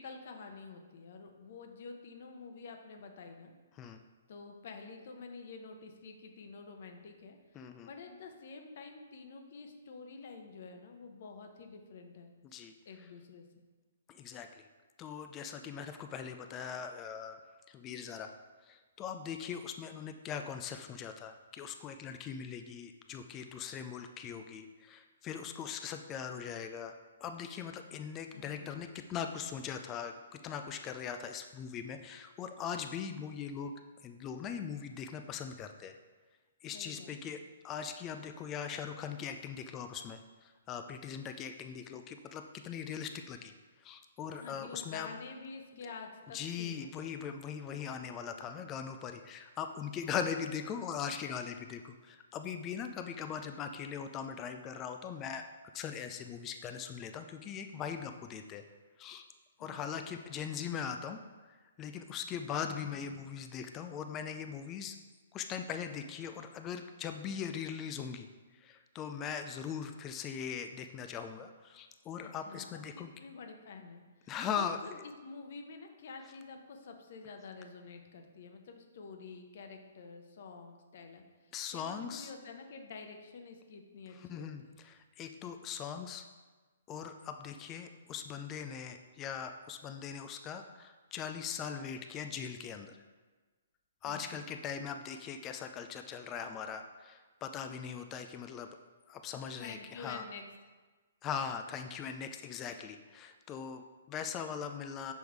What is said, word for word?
कल कहानी होती है। और वो जो तीनों मूवी आपने बताई ना, हुँ, तो पहली तो मैंने ये नोटिस की कि तीनों रोमांटिक है, हुँ, हुँ। But at the same time तीनों की स्टोरी लाइन जो है ना वो बहुत ही डिफरेंट है जी, एक दूसरे से। एग्ज़ैक्टली। तो जैसा कि मैंने आपको पहले बताया अ, वीर ज़ारा, तो आप देखिए उसमें उन्होंने क्या कॉन्सेप्ट सोचा था कि उसको एक लड़की मिलेगी जो कि दूसरे मुल्क की होगी, फिर उसको उसके साथ प्यार हो जाएगा। अब देखिए मतलब इनने डायरेक्टर ने कितना कुछ सोचा था, कितना कुछ कर रहा था इस मूवी में, और आज भी वो ये लोग लोग ना ये मूवी देखना पसंद करते हैं इस सही चीज़ पे बात कि है। आज की आप देखो या शाहरुख खान की एक्टिंग देख लो आप उसमें, अ, प्रीति जिंटा की एक्टिंग देख लो कि मतलब कितनी रियलिस्टिक लगी। और हाँ अ, जी, वो उसमें आप गाने भी इसके आज तक जी, फेमस है। वही व वही वही आने वाला था मैं गानों पर ही। आप उनके गाने भी देखो और आज के गाने भी देखो। अभी भी ना कभी-कभार जब मैं अकेले होता हूँ, मैं ड्राइव कर रहा होता हूँ, मैं अक्सर ऐसे मूवीज़ के गाने सुन लेता हूँ क्योंकि ये एक वाइब आपको देते हैं। और हाँ जी। हालाँकि जेन ज़ी में आता हूँ, लेकिन उसके बाद भी मैं ये मूवीज़ देखता हूँ और मैंने ये मूवीज़ कुछ टाइम पहले देखी है, और अगर जब भी ये री-रिलीज़ होंगी, तो मैं ज़रूर फिर से ये देखना चाहूँगा। और आप हाँ, इसमें देखो कि इतने बड़े फैन हैं। अच्छा, हाँ, मतलब इस मूवी में ना क्या चीज़ आपको सबसे ज़्यादा रेज़ोनेट करती है? मतलब स्टोरी, कैरेक्टर, सॉन्ग्स, डायलॉग, या कुछ सॉन्ग्स, भी होता है ना कि डायरेक्शन इसकी इतनी अच्छी हुँ, होती है। हुँ। एक तो सॉन्ग्स, और अब देखिए उस बंदे ने या उस बंदे ने उसका चालीस साल वेट किया जेल के अंदर। हाँ आजकल जी। के टाइम में आप देखिए कैसा कल्चर चल रहा है हमारा, पता भी नहीं होता है कि मतलब आप समझ रहे हैं कि थैंक यू एंड हाँ, नेक्स्ट। हाँ, thank you and next exactly. तो वैसा वाला मिलना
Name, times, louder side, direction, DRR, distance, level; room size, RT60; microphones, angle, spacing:
voice 1, 0.0-3.5 4.3-12.3 12.8-13.6 28.3-28.7 36.7-37.4 44.4-47.1 59.6-60.1 62.6-62.9 72.2-84.8 94.1-94.5 99.6-100.4, left 4 dB, 60° left, 4 dB, 0.8 m, -49 dB
voice 2, 7.6-7.9 12.4-12.7 14.1-14.7 15.0-17.4 17.7-18.3 18.6-33.7 34.0-35.9 36.6-37.4 37.6-43.5 43.8-45.1 46.3-55.4 55.7-58.6 59.0-59.2 59.6-61.2 61.4-65.0 65.3-68.3 68.5-73.1 74.3-75.0 81.5-82.3 84.1-86.3 86.9-93.0 94.0-98.7 99.1-100.2 101.2-105.1, left 7 dB, 25° left, 7 dB, 0.4 m, -40 dB
6.3 x 3.5 x 4.6 m, 1.3 s
hypercardioid pair, 135°, 0 cm